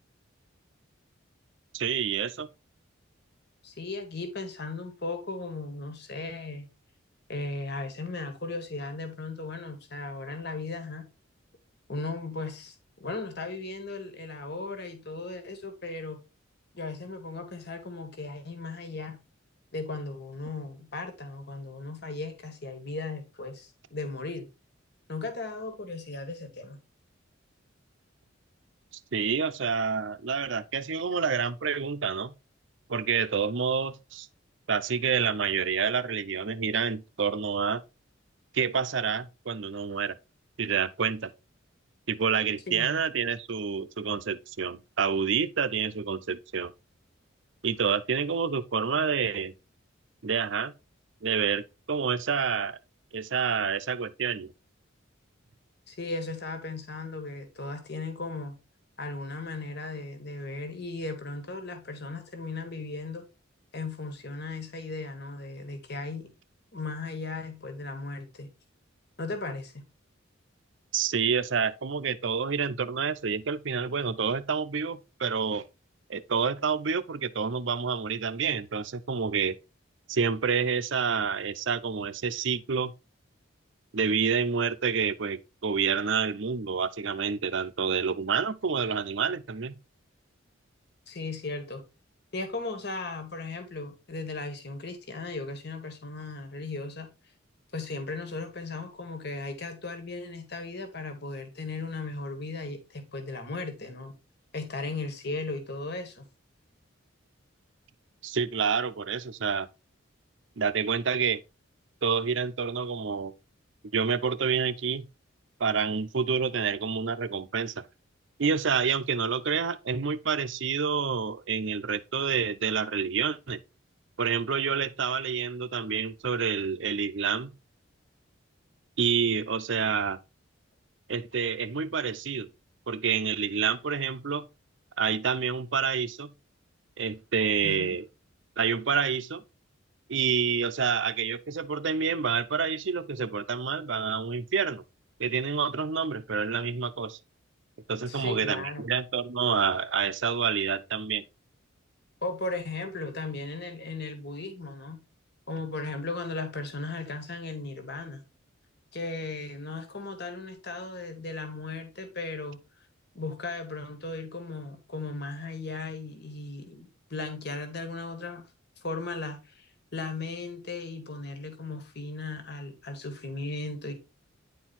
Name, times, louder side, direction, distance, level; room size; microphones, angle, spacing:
voice 1, 1.7-2.5 29.1-32.3 32.9-34.3 34.7-37.8 38.5-40.2 40.6-41.3 42.1-46.7 47.6-49.5 50.2-50.7 51.2-51.6 51.9-52.8 53.1-54.5 70.9-75.7 76.1-79.6 80.1-82.9 83.9-89.7 108.2-109.7 110.6-111.4 112.0-113.3 113.9-115.1 115.6-117.8 118.4-123.6 124.2-127.5 129.0-130.2 131.1-132.5 132.9-134.5 135.0-136.3 137.0-138.1 138.6-139.4 140.1-144.8 145.2-147.2 147.9-151.2, right 6 dB, 65° right, 0.6 m, -28 dB
voice 2, 3.6-6.7 7.3-11.1 11.9-16.2 16.7-19.2 19.7-24.5 25.1-26.8 42.7-43.0 55.9-58.6 59.0-63.2 63.7-66.3 66.7-68.5 69.2-69.8 91.1-91.8 92.3-97.1 97.7-104.1 104.5-106.2 137.6-138.0 148.1-148.8 152.2-155.0 155.5-158.2 158.9-162.6 163.1-168.5 168.8-173.9, left 3 dB, 55° left, 1.6 m, -36 dB
10.0 x 4.5 x 4.2 m
head